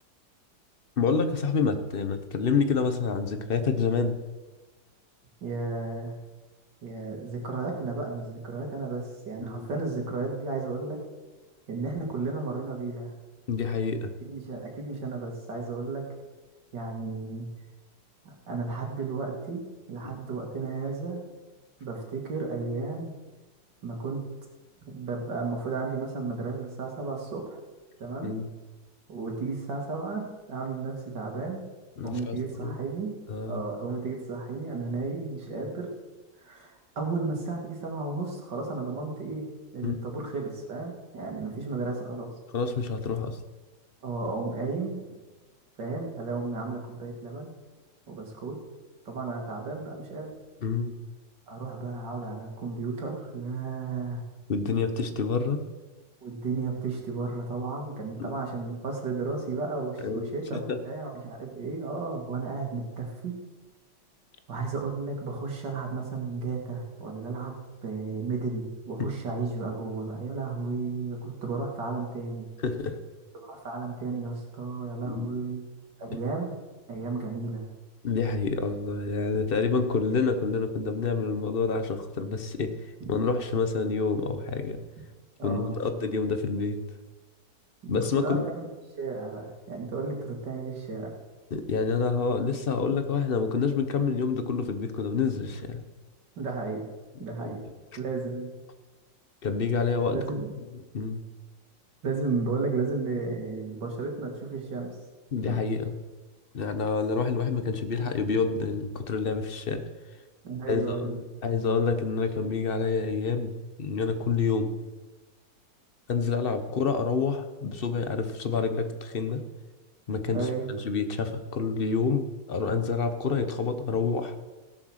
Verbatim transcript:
بقول لك يا صاحبي، ما ت- ما تكلمني كده مثلا عن ذكرياتك زمان. يا يا ذكرياتنا بقى مش ذكريات انا بس، يعني حرفيا الذكريات دي عايز اقول لك ان احنا كلنا مرينا بيها. دي حقيقة. اكيد مش اكيد مش انا بس، عايز اقول لك يعني انا لحد دلوقتي لحد وقتنا هذا بفتكر ايام ما كنت ببقى المفروض عندي مثلا مدرسة الساعة سبعة الصبح. تمام. مم. وتيجي الساعة سبعة أعمل نفسي تعبان. مش أمي عايز تيجي تروح. تصحيني. آه. اه أمي تيجي تصحيني أنا نايم مش قادر. اول ما الساعه تيجي سبعة ونص خلاص انا ضمنت ايه، مم. الطابور خلص، فاهم يعني مفيش مدرسه خلاص. خلاص مش هتروح أصلا. اه اقوم قايم، فاهم، الاقي امي عامله كوبايه لبن وبسكوت. طبعا انا تعبان بقى مش قادر. مم. اروح بقى اقعد على الكمبيوتر، لا. والدنيا بتشتي بره. والدنيا بتشتي بره طبعا، كان طبعا عشان فصل دراسي بقى وش- أيوة. وشتا وبتاع ومش عارف ايه، اه وانا قاعد متدفي. وعايز اقول لك بخش العب مثلا جاتا ولا العب ميدل واخش اعيش بقى جوه بقى، يا لهوي كنت بروح في عالم تاني. كنت بروح في عالم تاني يا اسطى، يا لهوي. ايام ايام جميله. دي حقيقة والله، يعني تقريبا كلنا كلنا كنا بنعمل الموضوع ده عشان خاطر بس إيه ما نروحش مثلا يوم أو حاجة. كنا اه بنقضي اليوم ده في البيت. بس ما بس لو انت كنت. كنت في الشارع بقى، يعني تقول لي انت كنت بتعمل ايه في الشارع. يعني أنا هو لسه هقول لك، أهو إحنا ما كناش بنكمل اليوم ده كله في البيت، كنا بننزل الشارع. ده حقيقي ده حقيقي. لازم كان بيجي عليا وقت كنت. لازم مم. لازم بقول لك لازم بشرتنا تشوف الشمس. دي حقيقة. يعني أنا الواحد الواحد ما كانش بيلحق يبيض من كتر اللعب في الشارع. انا عايز عايز اقول أقول عايز أقول لك إن أنا كان بيجي عليا أيام إن أنا كل يوم أنزل ألعب كورة، أروح بصبعي، عارف صبع رجلك التخين ده، ما كانش ما ايوه كانش بيتشافى. كل يوم أروح أنزل ألعب كورة، يتخبط، أروح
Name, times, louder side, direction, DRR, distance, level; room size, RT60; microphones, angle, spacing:
voice 1, 1.0-4.1 9.4-9.7 13.5-14.1 20.0-20.2 28.2-28.5 32.0-32.8 33.3-33.6 39.8-40.0 42.5-43.4 50.6-50.9 54.5-55.6 58.2-58.3 60.0-60.8 69.0-69.1 72.6-73.0 75.0-75.4 78.0-82.7 83.1-84.8 85.4-86.8 87.9-88.4 91.5-95.8 97.4-97.6 99.4-100.2 100.9-101.2 105.3-105.8 106.5-109.8 110.7-113.5 113.8-114.7 116.1-119.4 120.1-124.3, left 5 dB, 45° left, 9 dB, 0.7 m, -28 dB
voice 2, 5.4-6.2 6.8-11.0 11.7-13.1 14.2-16.0 16.7-17.5 18.2-19.6 19.9-21.2 21.8-23.1 23.8-24.2 24.9-27.6 28.0-28.3 29.1-31.6 32.0-33.1 33.5-35.9 36.4-39.5 39.7-42.3 44.0-45.0 45.8-47.5 48.1-48.6 49.1-50.3 51.5-54.2 56.2-63.3 64.5-67.5 67.8-72.5 73.3-75.6 76.0-76.5 76.9-77.6 85.4-86.0 87.8-88.7 89.0-91.1 96.4-96.9 97.2-97.6 98.0-98.5 100.1-100.5 102.0-105.0 105.5-105.6 110.4-111.2 120.3-120.7, right 3 dB, 65° right, 1 dB, 2.9 m, -33 dB
16.0 x 7.8 x 6.4 m, 1.2 s
omnidirectional pair, 2.1 m